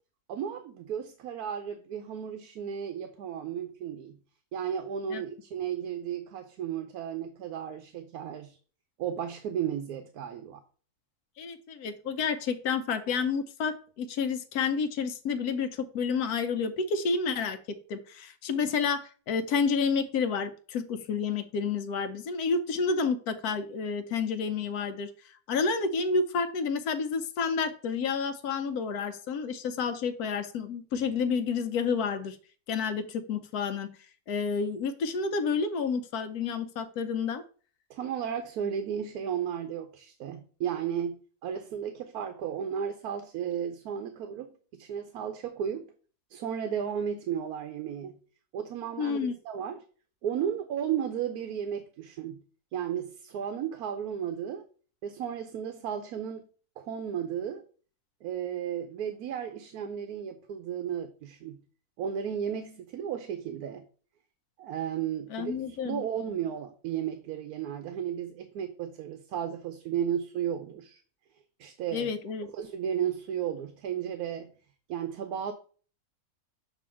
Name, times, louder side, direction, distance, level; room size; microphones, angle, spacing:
voice 1, 0.3-4.2 4.5-8.6 9.0-10.6 37.9-45.8 46.3-48.2 48.5-49.8 50.2-52.4 52.7-54.7 55.0-56.4 56.8-57.6 58.2-61.6 62.0-63.9 64.6-71.0 71.6-72.1 72.5-74.5 74.9-75.5, right 8 dB, 85° right, 1.1 m, -34 dB
voice 2, 11.4-25.1 25.5-32.4 32.7-33.9 34.3-37.4 49.0-49.3 65.3-66.0 71.9-72.5, left 5 dB, 85° left, 1.2 m, -30 dB
6.9 x 2.8 x 5.6 m
omnidirectional pair, 1.6 m